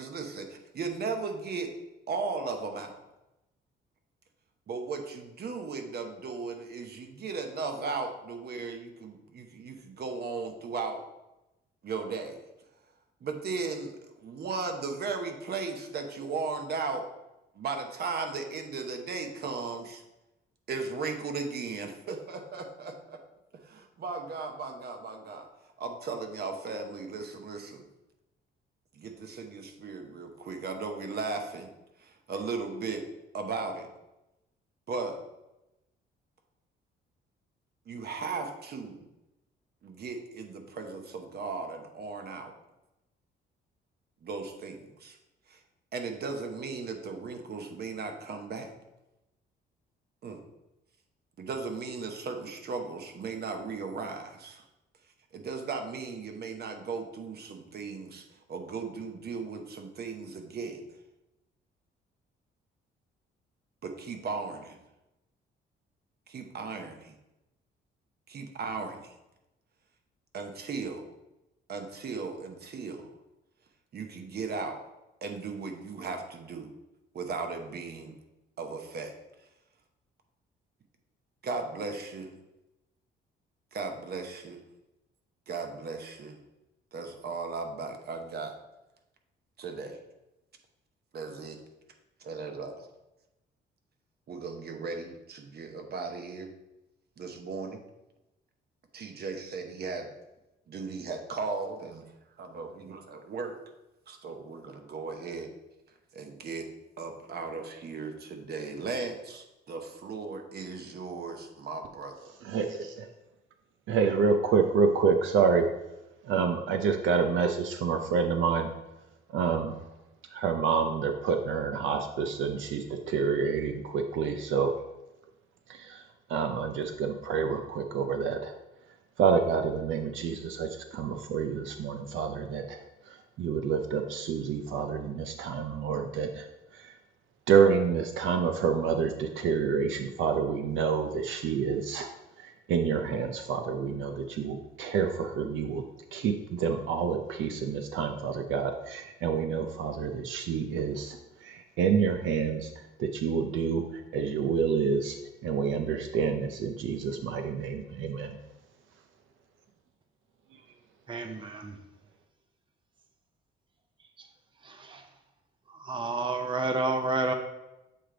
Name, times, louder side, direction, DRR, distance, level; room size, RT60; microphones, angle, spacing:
voice 1, 0.0-1.7 2.1-3.0 4.7-11.0 11.8-12.4 13.2-17.1 17.5-20.0 20.7-23.2 23.6-27.9 28.9-31.7 32.0-33.1 33.3-33.9 34.9-35.2 37.9-39.0 39.8-42.5 44.2-45.2 45.5-45.6 45.9-48.7 50.2-50.4 51.4-54.6 55.3-60.8 63.8-64.8 66.3-67.2 68.3-69.1 70.3-71.1 71.7-73.1 73.9-74.8 75.2-76.7 77.1-78.2 78.6-79.1 79.4-79.5 81.4-82.3 83.7-84.6 85.5-86.4 86.9-88.6 89.6-90.0 91.1-91.6 92.2-92.9 94.3-96.5 97.2-97.8 98.9-100.1 100.7-102.1 102.4-103.5 104.1-105.5 106.1-106.7 107.0-112.4, right 4 dB, 55° right, 5 dB, 1.0 m, -36 dB
voice 2, 112.4-113.1 113.9-115.7 116.2-118.7 119.3-119.7 120.3-124.7 125.7-126.0 126.3-128.5 129.2-132.8 133.1-136.5 136.7-137.0 137.5-142.1 142.4-145.8 146.1-152.7 153.0-153.8 154.1-155.2 155.4-158.4, right 6 dB, 75° right, 6 dB, 0.5 m, -28 dB
voice 3, 161.1-161.8 164.2-164.3 164.6-165.1 165.7-167.3, right 2 dB, 25° right, 6 dB, 0.6 m, -30 dB
7.8 x 3.3 x 3.8 m, 0.95 s
cardioid pair, 90°, 20 cm